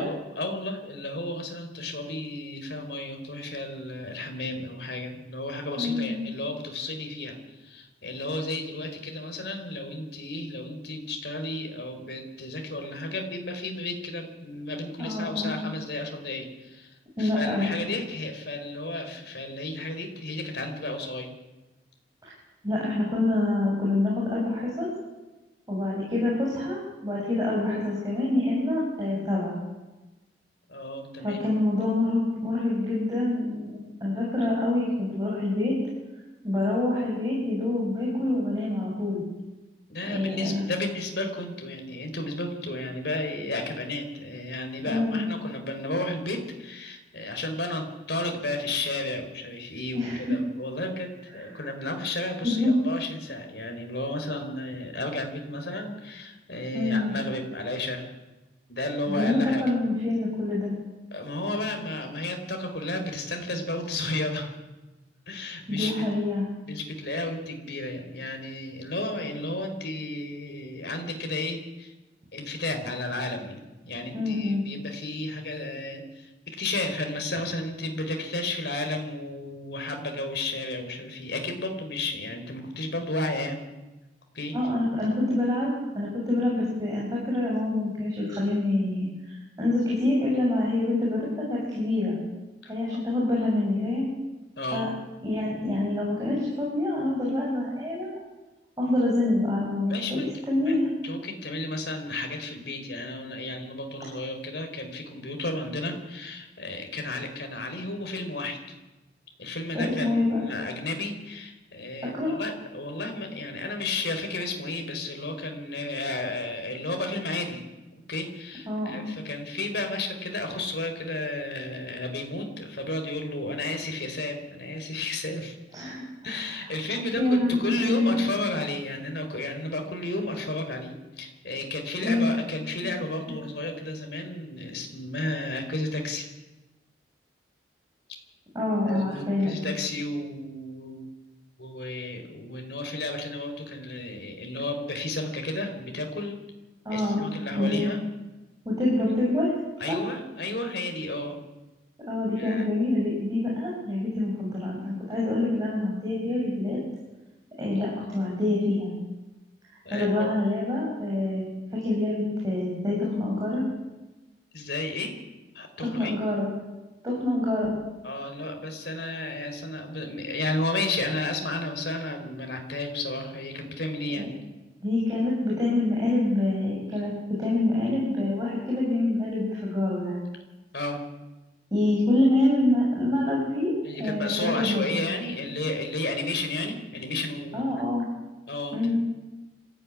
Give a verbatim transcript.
آه والله، اللي هو مثلًا تشربي فيها مَيّة، تروحي فيها ال الحمام أو حاجة، اللي هو حاجة بسيطة يعني، إمم. اللي هو بتفصلي فيها. اللي هو زي دلوقتي كده مثلًا لو أنتِ إيه، لو أنتِ بتشتغلي أو بتذاكري والّا حاجة، بيبقى في break كده ما بين كل ساعة وساعة آه. خمس دقايق، عشر دقايق. فالحاجة مثلًا. ديّة هي فاللي هو ف فاللي هي الحاجة ديّة هي اللي كانت عندي بقى قصيّر. لأ إحنا كنا كنا بناخد أربع حصص وبعد كده فُسحة وبعد كده أربع حصص كمان يا إما آآ سبعة. آه فكان تمام. الموضوع مرهق مرهق جدًا. أنا فاكرة أوي كنت باروح البيت، باروّح البيت يا دوب باكل وبانام على طول. ده آآ بالنسب أنا ده بالنسبة لكم أنتم، يعني أنتم بالنسبة لكم أنتم يعني بقى إيه كبنات، يعني بقى أمّا إمم. إحنا كنا بنروّح البيت آآ عشان بقى ننطلق بقى في الشارع ومش عارف إيه وكده، والله بجد كنا بنلعب في الشارع بُصّي أربعة وعشرين ساعة، يعني اللي هو مثلًا أرجع البيت مثلًا آآ على إمم. المغرب، على العشا، ده اللي هو أقل وبعدين حاجة. طاقة من فين لكل ده؟ ما هو بقى ما ما هي الطاقة كلّها بتستنفذ بقى وأنتِ صغيّرة. دي مش بت حقيقة. مش بتلاقيها وأنتِ كبيرة يعني، يعني اللي هو اللي هو أنتِ عندِك كده إيه، انفتاح على العالم يعني، يعني أنتِ إمم. إمم. بيبقى في حاجة اكتشاف، هنمثّلها مثلًا أنتِ بتكتشفي العالم وحابة جو الشارع ومش عارف إيه، أكيد برضه مش يعني أنتِ ما كنتيش برضه واعية يعني، أوكي. آه، أنا أنا كنت بالعب أنا كنت بالعب بس أنا فاكرة ماما ما كانتش بتخلّيني أنزل كتير إلا مع هي بنت جارتنا كانت كبيرة، فهي عشان تاخد بالها منّي فاهم؟ آه، فيعني يعني لو ما كانتش فاضية أنا أفضل بقى زهقانة أفضل أزن بقى ماما ماشي. ما تقول لي أنتِ ما استنيها. أنتِ ممكن تعملي مثلًا حاجات في البيت، يعني أنا يعني أنا برضه وأنا صغير كده كان في كمبيوتر عندنا آآ كان عليه كان عليه هو فيلم واحد، الفيلم ده اسمه إيه كان بقى؟ أجنبي. آآ فاكره؟ والله والله ما يعني أنا مش فاكر اسمه إيه، بس اللي هو كان آآ اللي هو بقى فيلم عادي، أوكي. آه. آآ آه. فكان في بقى مشهد كده أخوه الصغير كده آه، بيموت، فبيقعد يقول له: "أنا آسف يا سام، أنا آسف يا سام." الفيلم ده كنت ياه! كل يوم أوكي. أتفرّج عليه، يعني أنا ك يعني أنا بقى كل يوم أتفرّج عليه. آآ كان في لعبة إمم. كان في لعبة برضه وأنا صغير كده زمان اسمها كريزي تاكسي. آه. آه آآ عارفاها كريزي دي. تاكسي و و وإن هو في لعبة تانية برضه كان اللي هو بيبقى في سمكة كده بتاكل آه. السمك اللي و حواليها. وتكبر، تكبر، صح؟ أيوه، أيوه هي دي آه. آه، دي كانت جميلة دي دي بقى لعبتي المفضلة. أنا كنت عايزة أقول لِك إن أنا معدية بيها البلاد. آآ لأ، كنت معدية فيها. أقول لك بقى أيوه. على لعبة. آآ فاكر لعبة آه، إزاي تخنق جارك؟ إزاي إيه؟ تخنق تخنق إيه؟ جارك، تخنق جارك. آه لأ، بس أنا أصل أنا ب م يعني هو ماشي أنا أسمع عنها، بس أنا ما لعبتهاش بصراحة، هي كانت بتعمل إيه يعني؟ دي كانت بتعمل مقالب آه، كانت بتعمل مقالب آه، واحد كده بيعمل مقالب في جاره يعني. آه. ي كل ما يعمل م مقلب فيه هي كانت بقى آآ صور ياخد عشوائية نقطة. يعني اللي هي اللي هي animation يعني animation آه. و آه. آه إمم.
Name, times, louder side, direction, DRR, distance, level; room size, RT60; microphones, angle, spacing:
voice 1, 0.0-7.4 7.6-16.9 17.2-21.3 30.7-31.5 39.9-58.1 58.7-59.6 61.1-64.5 65.3-65.9 66.7-71.9 72.3-83.6 84.3-84.5 92.6-92.7 94.6-94.9 99.9-100.3 100.7-108.6 109.4-117.6 118.1-125.5 126.2-136.3 138.9-141.0 141.6-146.4 146.9-148.0 149.8-151.4 152.4-152.6 159.8-160.3 164.5-165.1 165.5-166.1 168.0-174.3 180.7-181.0 183.8-187.6 188.5-189.0, left 2 dB, 65° left, 4 dB, 4.2 m, -33 dB
voice 2, 5.7-6.2 15.0-15.6 17.2-17.7 22.2-22.3 22.6-24.9 25.7-29.6 31.2-35.8 36.4-39.2 40.1-40.6 44.9-45.3 49.9-50.2 52.4-52.8 56.7-57.2 59.1-60.7 65.7-66.5 74.1-74.6 84.5-92.2 92.7-94.1 94.7-94.9 95.2-98.1 98.8-100.2 100.5-100.9 109.7-110.5 112.0-112.4 118.7-119.0 125.7-126.7 127.2-127.6 127.8-128.2 132.0-132.3 132.8-132.9 138.5-139.5 146.8-147.2 147.5-147.9 148.6-149.5 149.9-150.0 152.0-156.8 157.6-158.9 159.7-161.4 161.7-163.6 165.8-166.5 167.0-167.7 174.2-174.3 174.8-177.1 177.4-180.3 181.7-183.7 184.0-185.0 187.5-188.1 188.7-189.0, left 2 dB, 20° right, -4 dB, 6.7 m, -26 dB
26.0 x 15.0 x 9.9 m, 1.1 s
head